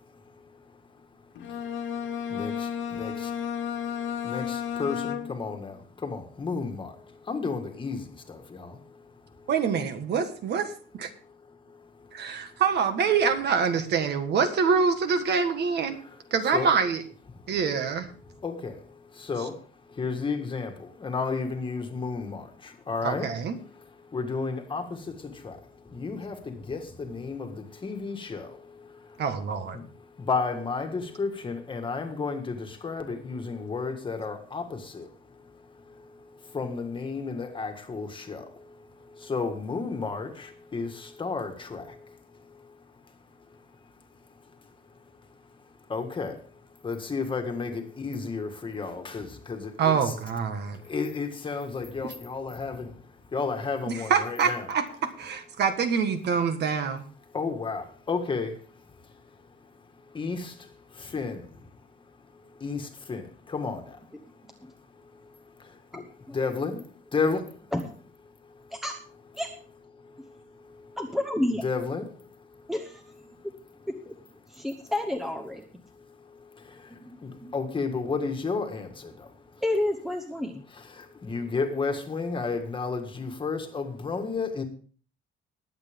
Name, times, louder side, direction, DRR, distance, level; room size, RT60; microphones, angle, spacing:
Bowed string instrument, 1.3-5.6, left 8 dB, 80° left, 1.9 m, -32 dB
voice 1, 2.9-3.3 4.2-5.8 6.0-6.9 7.3-8.0 8.3-8.7 16.4-16.7 18.4-18.7 19.2-19.5 20.0-20.7 21.0-22.4 22.9-23.3 24.1-24.8 25.4-25.6 25.9-28.5 29.7-29.8 30.2-35.1 36.5-38.5 39.3-41.8 45.9-46.4 46.8-50.2 50.9-52.9 53.3-54.7 57.3-58.5 60.2-60.5 61.1-61.4 62.6-63.2 63.5-63.8 65.9-66.0 66.3-66.8 67.1-67.4 71.6-72.0 77.2-79.1 81.2-84.6, left 4 dB, 25° left, 5 dB, 1.7 m, -31 dB
voice 2, 9.5-10.7 12.1-16.0 16.3-17.0 17.5-18.1 23.0-23.5 29.2-29.8 49.8-50.8 54.1-57.0, right 6 dB, 55° right, 8 dB, 1.6 m, -25 dB
voice 3, 71.0-71.6 72.7-73.0 73.9-74.1 74.5-75.7 76.9-77.5 79.6-80.6, left 1 dB, ahead, 4 dB, 0.9 m, -30 dB
20.5 x 8.1 x 3.6 m, 0.43 s
cardioid pair, 170°, 20 cm